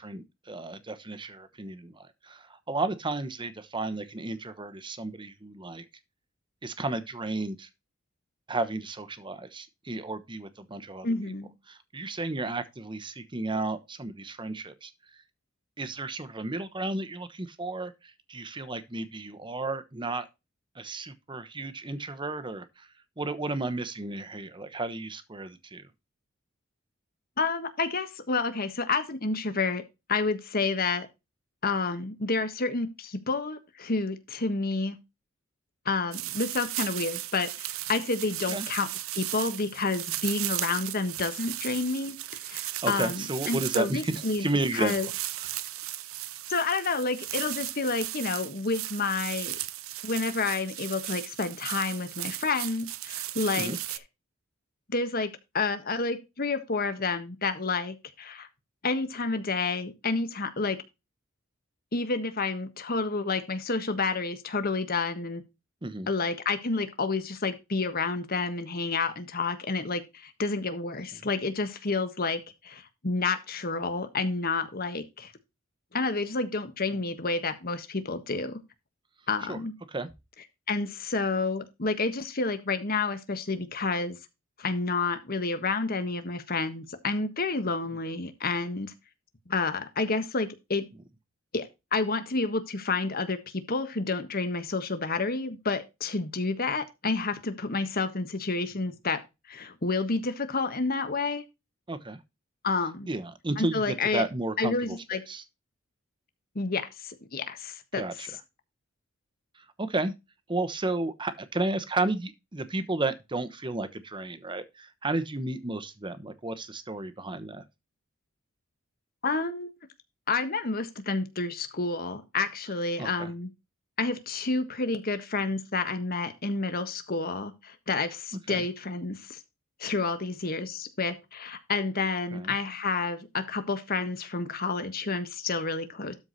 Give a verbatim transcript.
different uh, definition or opinion in mind. A lot of times they define like an introvert as somebody who like is kind of drained having to socialize eh, or be with a bunch of other Mhm. people. You're saying you're actively seeking out some of these friendships. Is there sort of a middle ground that you're looking for? Do you feel like maybe you are not a super huge introvert, or what? What am I missing there here? Like, how do you square the two? Um, I guess well, okay, so as an introvert, I would say that, um, there are certain people who, to me, um, this sounds kind of weird, but I say they don't Okay. count people because being around them doesn't drain me. Okay. Um, So what, what and does so that mean? recently Give me an example. because so I don't know, like it'll just be like, you know, with my whenever I'm able to like spend time with my friends, Hmm. like there's like uh, uh like three or four of them that like any time of day, anytime like even if I'm total like my social battery is totally done and Hmm. like I can like always just like be around them and hang out and talk and it like doesn't get worse. Like it just feels like natural and not like I don't know, they just like don't drain me the way that most people do. Sure. Um Okay. and so like I just feel like right now, especially because I'm not really around any of my friends, I'm very lonely and uh I guess like it yeah, I want to be able to find other people who don't drain my social battery, but to do that, I have to put myself in situations that will be difficult in that way. Okay. Um, Yeah. and Until so, you like, get to I that more I really comfortable just like space. yes, yes, Gotcha. that's Okay. Well, so h- can I ask, how did you, the people that don't feel like a drain, right? How did you meet most of them? Like, what's the story behind that? um, I met most of them through school, actually, Okay. um, I have two pretty good friends that I met in middle school that I've Okay. stayed friends through all these years with, and then Okay. I have a couple friends from college who I'm still really close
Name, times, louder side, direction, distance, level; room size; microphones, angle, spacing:
voice 1, 0.0-5.8 6.6-7.7 8.5-11.1 11.7-14.9 15.8-17.9 18.3-20.3 20.8-22.9 23.2-25.8 38.5-38.6 42.8-45.1 53.6-53.8 65.8-66.1 79.5-79.6 79.9-80.1 101.9-102.2 103.1-103.8 104.1-105.4 108.0-108.3 109.8-110.1 110.5-117.6 123.0-123.3 128.5-128.6 132.3-132.5, right 2 dB, 25° right, 1.0 m, -33 dB
voice 2, 11.0-11.5 27.4-29.8 30.1-31.1 31.6-35.0 35.8-42.1 42.4-45.1 46.5-49.6 50.0-54.0 54.9-55.3 55.5-58.5 58.8-60.8 61.9-65.4 66.1-75.3 75.9-78.6 79.3-79.7 80.7-84.2 84.6-88.9 89.5-90.9 91.5-99.2 99.5-101.4 102.6-103.1 103.6-104.2 104.6-105.2 106.5-108.3 119.2-119.7 120.3-123.5 124.0-129.4 129.8-136.1, left 3 dB, 45° left, 1.5 m, -29 dB
sound 1, 36.1-54.0, right 15 dB, 80° right, 0.7 m, -36 dB
12.5 x 4.8 x 4.1 m
head